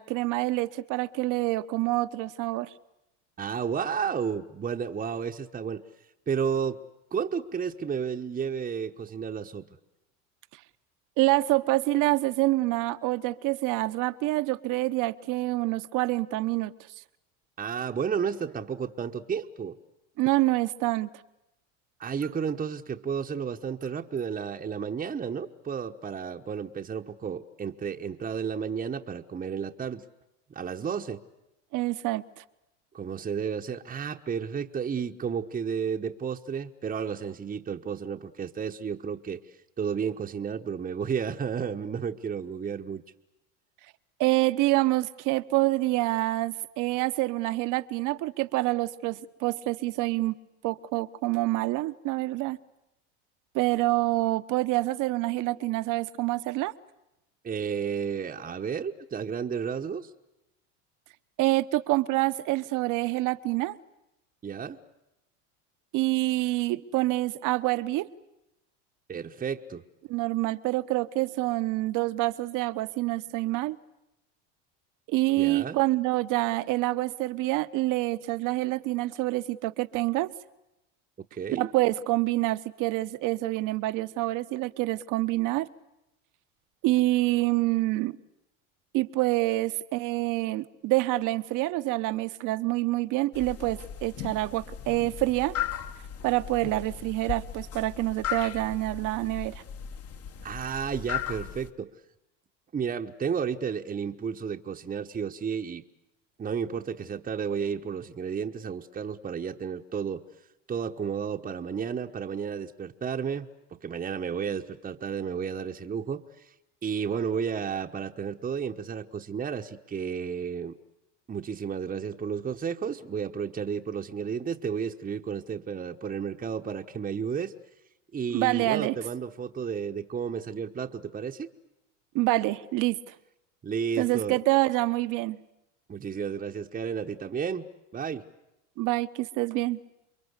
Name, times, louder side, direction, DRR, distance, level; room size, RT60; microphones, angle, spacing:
voice 1, 0.0-2.7 11.2-16.7 20.2-21.1 31.7-32.4 44.2-50.4 50.6-52.6 53.5-56.7 61.4-63.8 65.9-68.1 70.1-73.8 75.1-80.3 81.5-85.7 86.8-88.2 88.9-95.5 96.2-99.5 128.3-129.0 132.1-133.0 134.0-135.4 138.8-139.8, right 18 dB, 55° right, 13 dB, 1.0 m, -27 dB
voice 2, 3.4-5.8 6.3-6.8 7.1-9.7 17.6-19.8 22.0-30.0 30.5-31.2 32.9-39.4 39.8-43.0 57.4-60.1 64.4-64.8 69.1-69.8 75.4-75.8 81.4-81.7 100.4-101.9 102.7-105.8 106.4-110.2 110.7-116.5 116.8-120.8 121.3-127.5 128.1-131.5 133.6-134.4 135.9-137.6 137.9-138.2, right 7 dB, 20° right, 3 dB, 1.1 m, -32 dB
sound 1, 93.3-101.7, left 9 dB, 40° left, 1.5 m, -37 dB
28.5 x 23.0 x 8.2 m, 0.89 s
hypercardioid pair, 95°, 38 cm